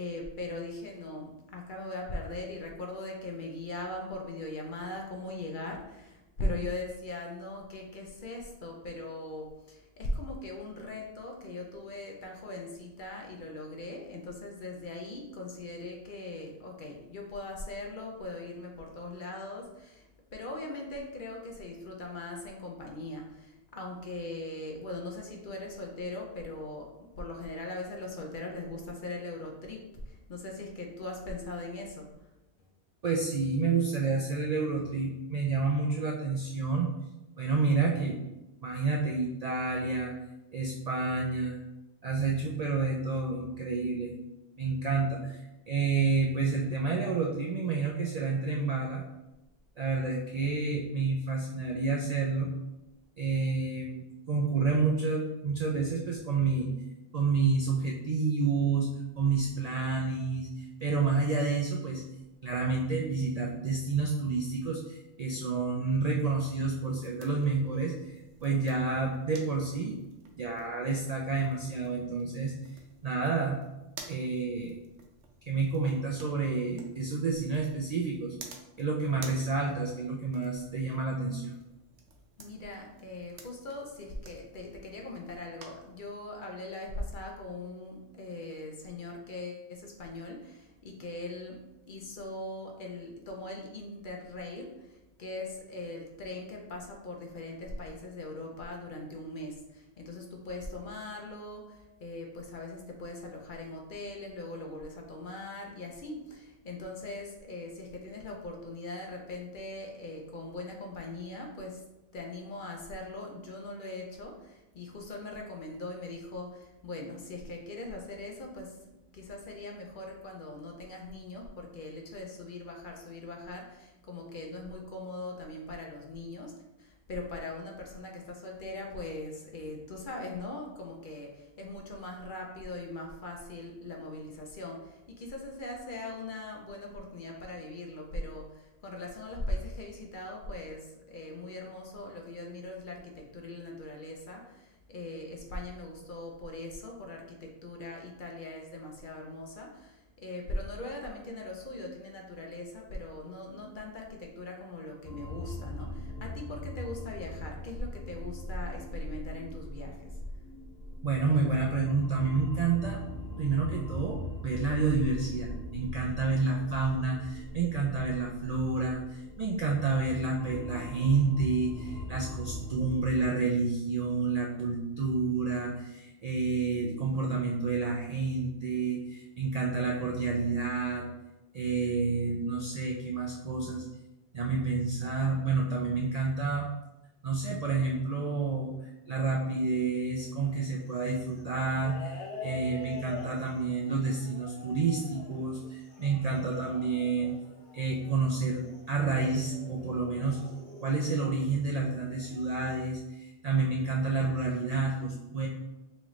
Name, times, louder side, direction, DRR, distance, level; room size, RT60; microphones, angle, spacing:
voice 1, 0.0-32.1 82.4-91.6 91.9-111.8 112.1-126.5 126.8-160.1, left 2 dB, 55° left, 1 dB, 0.7 m, -40 dB
voice 2, 33.0-36.9 37.4-38.2 38.6-40.1 40.5-41.6 42.0-44.1 44.6-45.4 45.7-49.0 49.8-52.5 53.2-54.0 54.3-56.7 57.1-58.9 59.2-62.0 62.4-68.2 68.4-69.9 70.4-72.5 73.0-73.6 74.1-74.8 75.5-78.4 78.8-81.5 161.0-163.0 163.4-164.2 164.4-181.1 181.5-183.8 184.3-186.7 187.2-197.3 197.7-200.4 200.8-205.5, right 4 dB, 60° right, 0 dB, 0.4 m, -29 dB
sound 1, 66.8-86.1, right 4 dB, 85° right, 0.9 m, -53 dB
sound 2, 155.0-173.3, left 1 dB, 35° left, 1.3 m, -40 dB
sound 3, 190.2-201.4 202.1-202.8, left 3 dB, 90° left, 1.1 m, -47 dB
3.6 x 3.1 x 3.1 m, 0.97 s
omnidirectional pair, 1.1 m